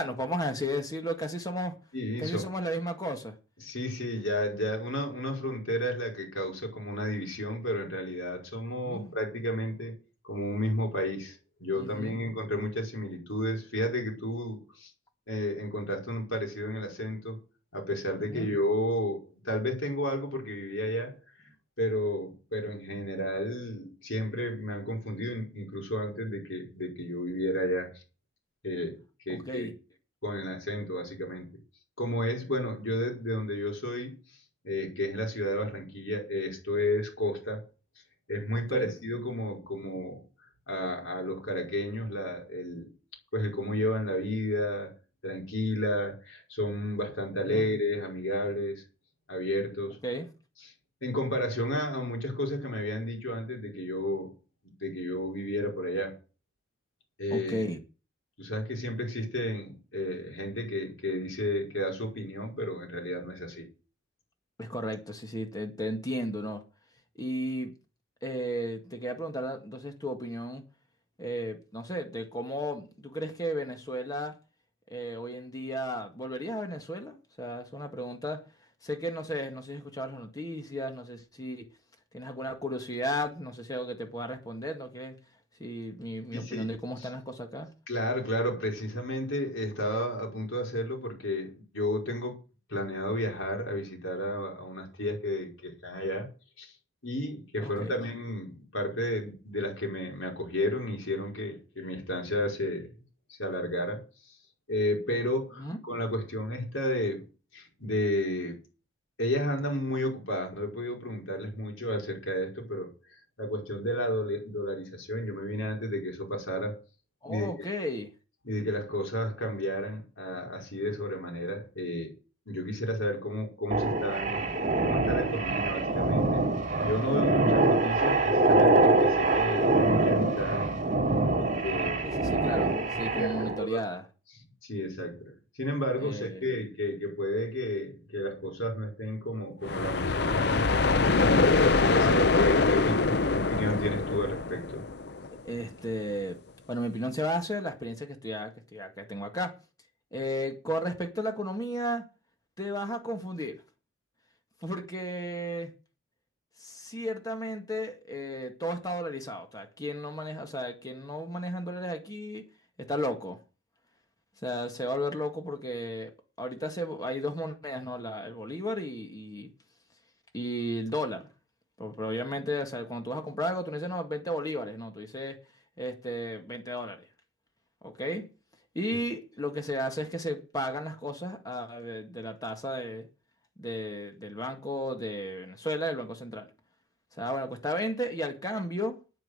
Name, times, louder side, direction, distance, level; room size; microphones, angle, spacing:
voice 1, 0.0-1.8 2.2-3.3 8.7-9.1 11.7-12.2 18.2-18.5 29.3-29.7 38.7-38.9 47.4-47.7 50.0-50.3 57.3-57.8 64.6-66.6 67.2-67.7 68.2-70.6 71.2-74.3 74.9-78.4 78.8-81.7 82.1-85.2 85.6-87.7 97.6-97.9 105.6-105.8 117.2-118.1 130.7-130.8 132.0-134.0 136.0-136.5 145.4-146.4 146.7-149.5 150.1-152.0 152.6-153.6 154.6-155.7 156.6-162.4 162.8-163.4 164.4-166.1 166.4-169.5 170.3-171.3 171.8-175.4 175.8-177.1 177.8-178.2 178.8-183.1 183.6-186.5 187.1-189.0, equal, 20° left, 1.9 m, -34 dB
voice 2, 1.9-2.4 3.6-9.9 10.2-14.9 15.3-17.4 17.7-21.2 21.8-28.0 28.6-29.0 29.3-29.7 30.2-31.5 32.0-34.2 34.6-37.6 38.3-40.2 40.7-42.9 43.3-44.9 45.2-48.8 49.3-50.0 51.0-54.3 54.8-56.2 57.2-57.7 58.4-63.7 86.3-87.1 87.9-92.4 92.7-96.3 96.6-96.7 97.0-102.9 103.3-104.4 104.7-107.3 107.5-108.6 109.2-112.9 113.4-116.8 117.3-117.5 118.4-122.1 122.5-124.6 124.8-126.5 126.8-130.8 131.3-132.2 133.0-133.8 134.6-140.9 141.3-144.8, left 1 dB, 80° left, 5.4 m, -32 dB
sound 1, 123.7-133.6, right 2 dB, 40° right, 2.8 m, -25 dB
sound 2, 139.6-145.4, left 3 dB, 55° left, 0.7 m, -24 dB
9.6 x 9.0 x 8.1 m
head